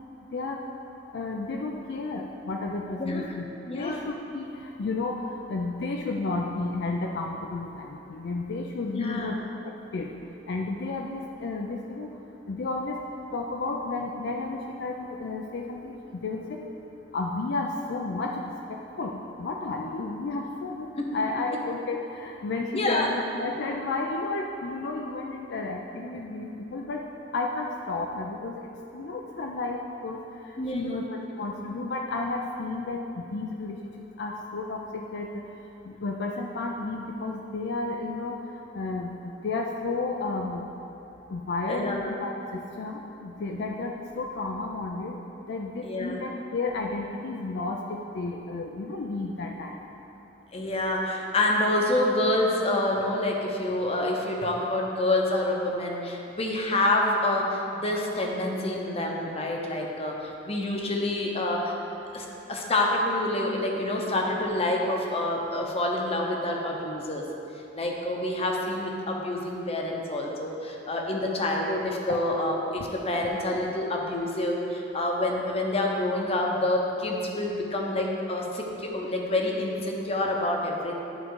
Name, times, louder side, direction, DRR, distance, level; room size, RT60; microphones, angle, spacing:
voice 1, 1.1-3.5 3.7-9.4 9.9-10.1 10.5-12.1 12.5-13.0 13.3-16.6 17.1-18.4 19.0-27.0 27.3-30.2 30.7-33.9 34.2-35.4 35.8-38.4 38.7-40.7 41.3-45.2 45.5-49.7 72.1-72.2 73.2-73.3, left 3 dB, 60° left, 1 dB, 0.4 m, -32 dB
voice 2, 3.7-4.0 8.9-9.4 22.7-23.1 30.6-31.0 41.7-42.1 45.8-46.2 50.5-61.7 62.1-67.2 67.7-81.0, left 1 dB, 35° left, 0 dB, 0.8 m, -27 dB
10.5 x 3.7 x 4.6 m, 3.0 s
head